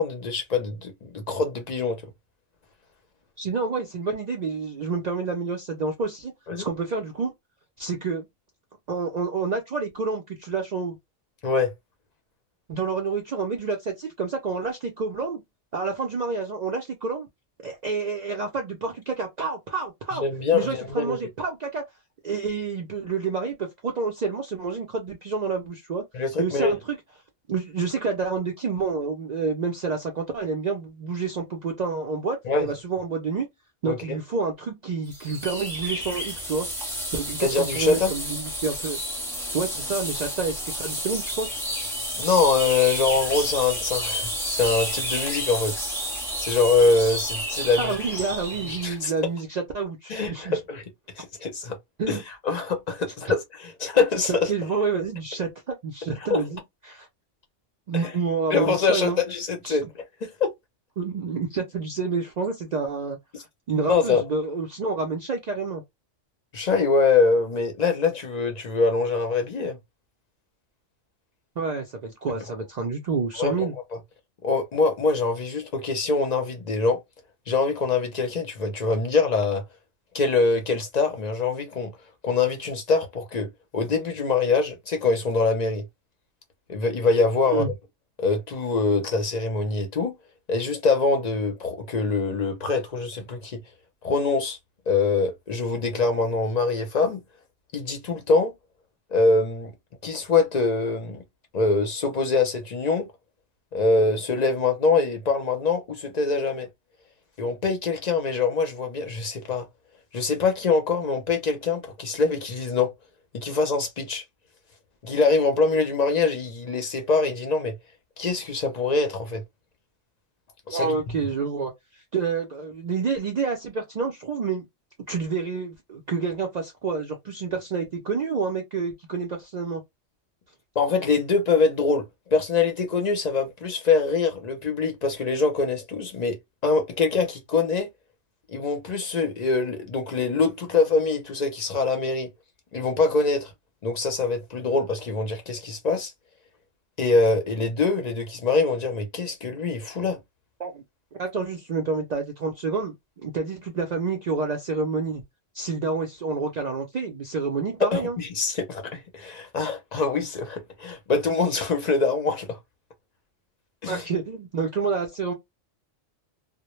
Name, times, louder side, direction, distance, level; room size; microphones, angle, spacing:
voice 1, 0.0-2.0 6.5-6.7 11.4-11.7 20.1-21.2 26.1-26.7 32.4-32.7 33.9-34.2 37.4-38.1 42.2-45.7 46.4-48.0 48.6-49.1 50.1-50.8 51.2-51.8 52.1-54.5 56.3-56.4 57.9-58.0 58.5-60.5 63.3-63.4 63.8-64.2 66.5-69.8 73.4-73.7 74.4-77.0 77.5-79.6 80.1-81.9 82.2-85.8 86.7-87.7 88.2-90.1 90.5-93.6 94.0-94.6 94.9-97.2 97.7-98.5 99.1-99.7 100.0-101.2 101.5-103.1 103.7-106.7 107.4-109.6 110.1-112.9 113.3-114.2 115.0-117.7 118.2-119.4 120.7-121.1 130.8-132.0 132.3-136.4 136.6-137.9 138.5-142.3 142.7-143.5 143.8-146.1 147.0-150.2 157.8-162.6 163.8-164.0, left 4 dB, 50° left, 0.5 m, -24 dB
voice 2, 3.4-7.3 7.8-8.3 8.9-11.0 12.7-15.4 15.7-17.3 17.6-20.3 20.5-21.8 22.2-26.0 26.4-27.0 27.5-33.5 33.8-36.7 37.1-39.0 39.5-41.5 47.8-50.6 52.0-52.2 54.3-57.1 57.9-59.2 59.6-59.9 61.0-63.2 63.7-65.8 71.6-73.7 87.4-87.7 120.7-124.6 125.1-129.8 150.6-150.8 151.2-152.9 153.2-155.2 155.5-158.2 163.9-165.3, right 4 dB, 80° right, 0.3 m, -28 dB
sound 1, 35.1-49.0, equal, 5° left, 0.5 m, -31 dB
2.1 x 2.0 x 2.9 m
omnidirectional pair, 1.3 m